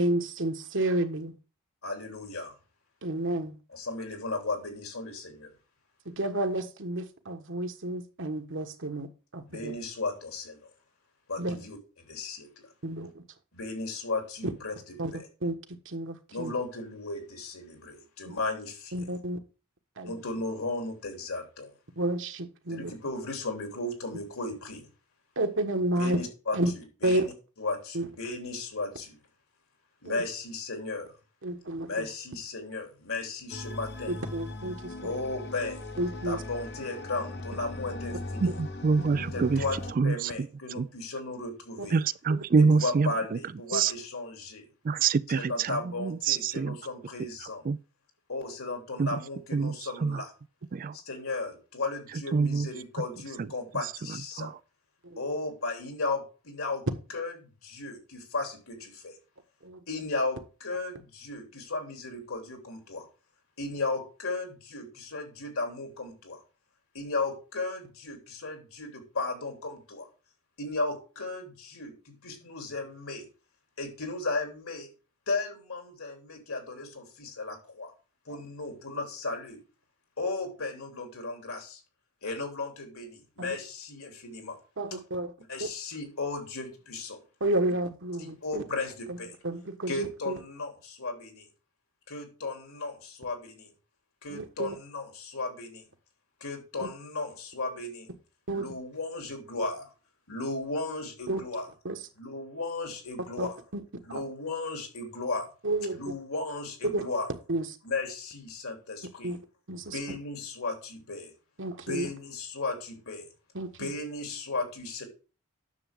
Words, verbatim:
sincerely. Alléluia. Amen. Ensemble, élevons la voix, bénissons le Seigneur. Together, let's lift our voices and bless the name. Béni soit ton Seigneur, par qui vit au des siècles. Béni sois-tu, Prince de paix. Nous voulons te louer et te célébrer, te magnifier. Nous t'honorons, nous t'exaltons. Celui qui peut ouvrir son micro, ouvre ton micro et prie. Béni sois-tu, béni sois-tu, béni sois-tu. Merci Seigneur. Merci Seigneur, merci ce matin. Oh Père, ta bonté est grande, ton amour est infini. C'est toi qui permets que nous puissions nous retrouver, pouvoir parler, pouvoir échanger. Merci Père éternel. C'est dans ta bonté que nous sommes présents. Oh, c'est dans ton amour que nous sommes là. Seigneur, toi le Dieu miséricordieux, compatissant. Oh, bah, il n'y a, a aucun Dieu qui fasse ce que tu fais. Il n'y a aucun Dieu qui soit miséricordieux comme toi. Il n'y a aucun Dieu qui soit un Dieu d'amour comme toi. Il n'y a aucun Dieu qui soit un Dieu de pardon comme toi. Il n'y a aucun Dieu qui puisse nous aimer et qui nous a aimés, tellement nous a aimés qu'il a donné son Fils à la croix pour nous, pour notre salut. Oh Père, nous voulons te rendre grâce et nous voulons te bénir. Merci infiniment. Merci, oh Dieu puissant. Merci, oh Prince de paix. Que ton nom soit béni. Que ton nom soit béni. Que ton nom soit béni. Que ton nom soit béni. Louange et gloire. Louange et gloire. Louange et gloire. Louange et gloire. Louange et gloire. Merci Saint-Esprit. Béni sois-tu, Père. Béni sois-tu, Père. Béni sois-tu, Seigneur.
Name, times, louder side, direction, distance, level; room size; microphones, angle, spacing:
voice 1, 0.0-1.3 3.0-3.6 6.0-9.7 11.4-11.6 12.8-13.2 14.4-14.5 15.0-15.6 15.8-16.5 18.3-18.4 18.9-19.4 20.0-20.1 22.0-22.9 25.4-26.2 26.5-26.7 27.0-27.3 27.9-28.1 30.0-30.2 31.4-32.1 34.1-34.9 36.0-36.4 39.3-39.4 41.8-41.9 42.3-42.4 43.7-43.8 55.0-55.2 59.6-59.8 78.3-78.4 83.4-83.6 84.8-85.3 85.6-85.7 87.4-88.6 89.1-89.2 89.4-90.4 94.3-94.7 96.8-96.9 98.5-98.7 101.3-101.4 101.8-102.0 103.4-103.8 104.1-104.2 105.6-106.0 106.9-107.0 107.5-107.7 109.2-109.4 109.7-110.0 111.6-112.1 113.5-113.9, right 1 dB, 60° right, 1.4 m, -31 dB
voice 2, 1.8-2.5 3.7-5.5 9.5-10.7 11.3-11.8 12.1-12.7 13.5-15.3 16.3-19.1 20.0-21.7 22.7-24.9 25.9-27.3 27.6-29.2 30.0-31.1 31.9-34.1 35.0-35.8 36.2-38.6 39.3-39.8 40.0-42.0 42.6-44.7 45.4-47.6 48.3-50.3 50.9-54.5 55.2-56.8 57.1-59.2 59.9-63.1 63.6-66.4 66.9-70.1 70.6-73.3 73.8-74.9 75.3-77.9 78.2-79.6 80.2-81.8 82.2-84.6 85.5-87.2 88.2-89.3 89.9-91.5 92.1-93.7 94.2-95.8 96.4-98.1 98.5-99.9 100.3-101.7 102.2-103.6 104.1-105.5 106.0-107.3 107.8-109.3 109.9-111.3 111.9-113.3 113.8-115.0, left 3 dB, 70° left, 3.2 m, -35 dB
sound 1, 33.5-39.9, left 2 dB, 50° left, 1.0 m, -39 dB
voice 3, 38.4-39.6 39.9-40.3 40.8-40.9 41.9-43.4 43.7-43.9 44.8-46.8 47.4-47.8 49.0-49.2 49.5-50.2 50.7-51.0 52.3-52.7 53.4-53.5 54.4-54.6, right 5 dB, 40° right, 0.3 m, -26 dB
10.0 x 7.1 x 3.6 m
head